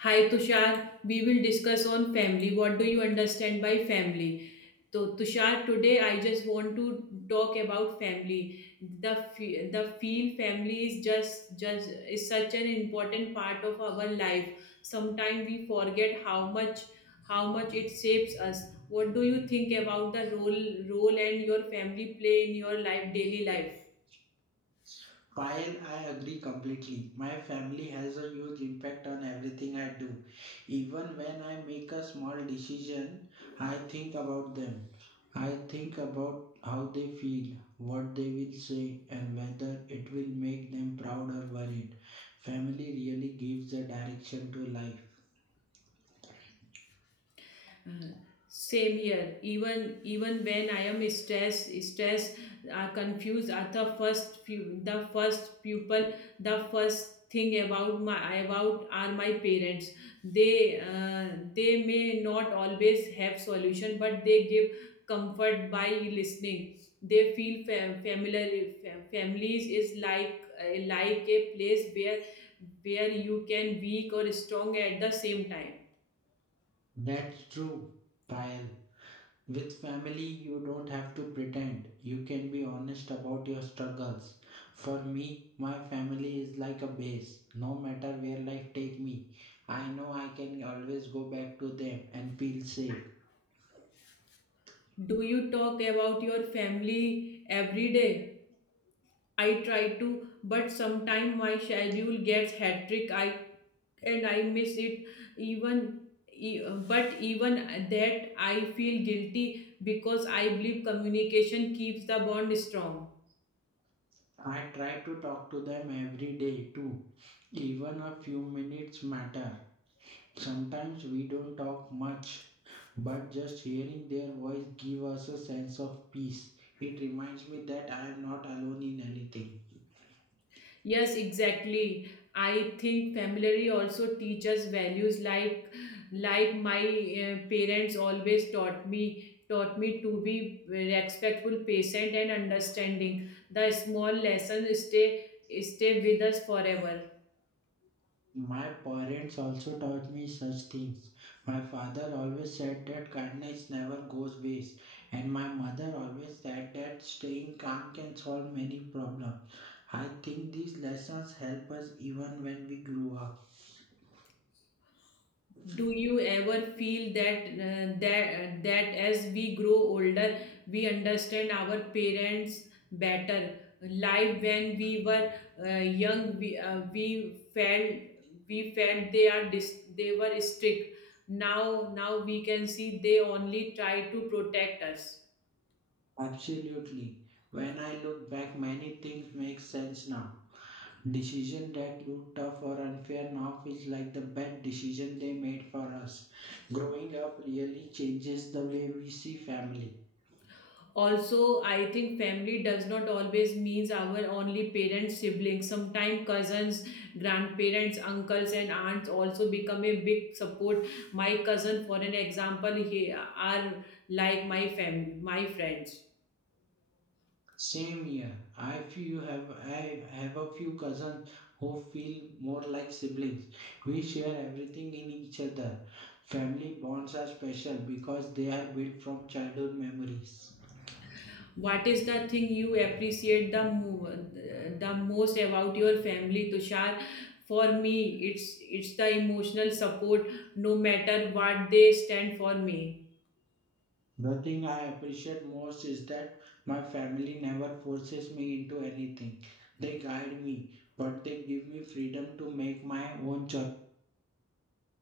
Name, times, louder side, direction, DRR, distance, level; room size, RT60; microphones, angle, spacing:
voice 1, 0.0-16.8 17.3-18.6 18.9-23.7 33.4-33.6 47.4-48.1 48.5-66.6 67.0-75.7 95.0-98.3 99.4-103.4 104.0-106.1 106.3-113.1 130.6-145.2 145.5-147.0 165.6-172.6 172.9-180.8 181.3-185.1 200.5-200.7 201.0-216.0 230.5-230.8 231.1-243.0, left 3 dB, 50° left, 6 dB, 0.4 m, -30 dB
voice 2, 24.9-36.4 36.6-45.0 46.2-46.5 76.9-77.9 78.3-93.0 93.7-93.8 114.4-119.6 120.0-130.2 148.3-164.2 165.6-165.8 186.2-187.1 187.5-199.9 217.6-231.4 244.2-253.6, right 1 dB, 25° right, 2 dB, 0.5 m, -39 dB
3.0 x 2.2 x 3.2 m, 0.65 s
head